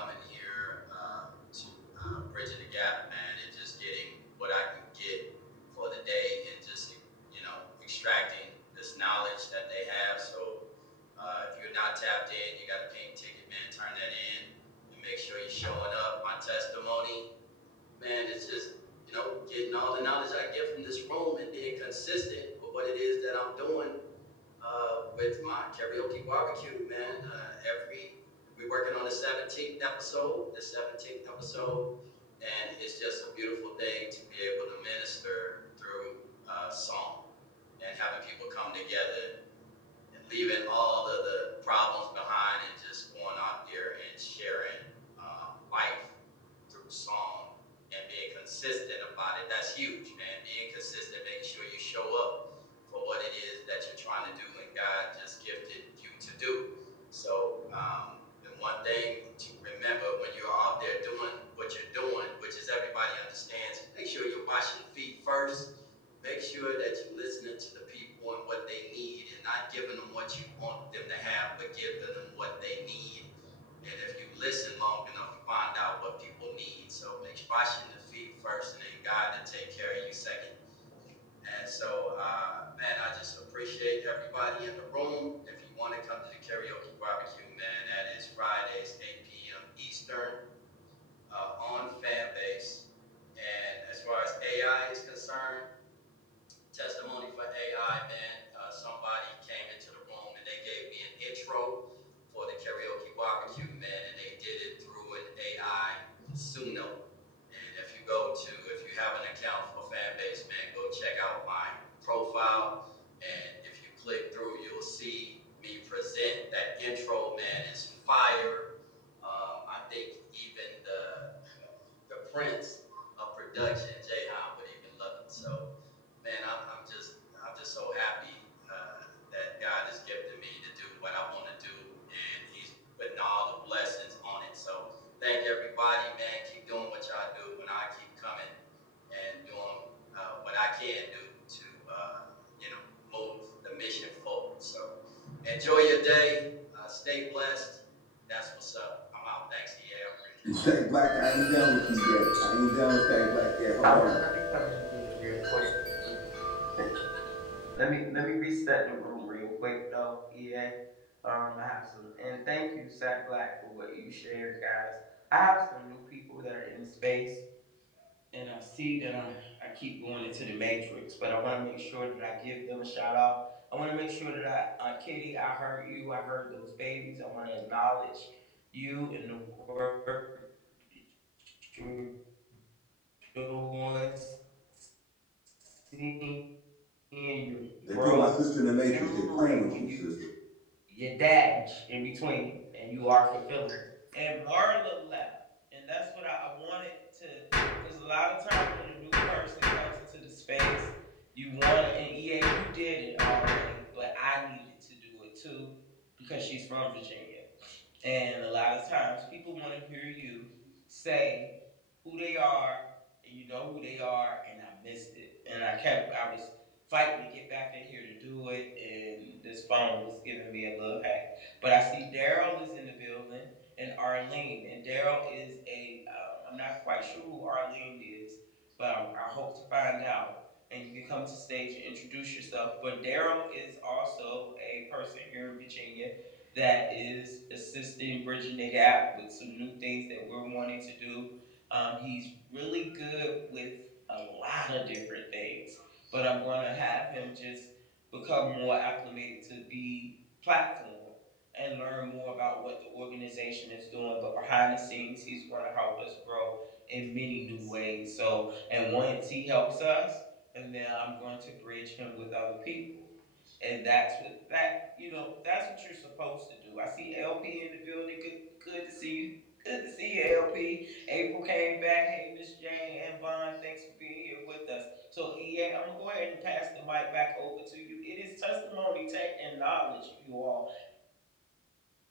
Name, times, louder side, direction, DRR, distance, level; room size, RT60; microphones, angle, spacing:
voice 1, 0.0-46.3 46.6-47.6 47.9-65.9 66.2-95.6 96.7-101.7 102.3-107.0 107.2-118.9 119.2-120.1 120.3-125.9 126.2-147.9 148.3-150.4, equal, 55° left, -2 dB, 0.6 m, -36 dB
voice 2, 150.4-154.1 187.9-190.3, equal, 20° left, -7 dB, 0.9 m, -28 dB
Wind chime, 151.0-157.8, left 1 dB, 5° right, 1.1 m, -32 dB
voice 3, 153.8-155.7 156.0-156.1 156.8-157.2 157.8-160.7 161.2-164.9 165.3-167.4 168.3-173.4 173.7-178.3 178.7-180.2 181.7-182.1 183.3-184.2 185.9-186.4 187.1-187.7 187.9-188.3 188.9-190.0 190.9-193.8 194.1-195.4 195.7-196.9 197.2-197.4 197.8-200.8 201.4-204.6 205.0-205.7 206.2-210.5 210.9-211.5 212.0-212.8 213.3-216.5 216.9-223.5 223.8-228.2 228.8-230.3 230.7-236.1 236.5-241.3 241.7-243.7 244.1-247.6 248.1-250.1 250.4-251.1 251.5-256.5 256.9-260.2 260.5-262.8 263.5-264.7 265.0-268.3 268.7-269.3 269.6-273.7 274.0-274.8 275.1-280.9, right 2 dB, 50° right, -2 dB, 0.6 m, -33 dB
Gunshot gunfire, 197.5-197.8 198.5-198.8 199.1-199.9 200.6-200.9 201.6-201.9 202.4-202.7 203.2-203.7, left 2 dB, 75° left, 0.9 m, -29 dB
2.7 x 2.1 x 2.3 m, 0.78 s
head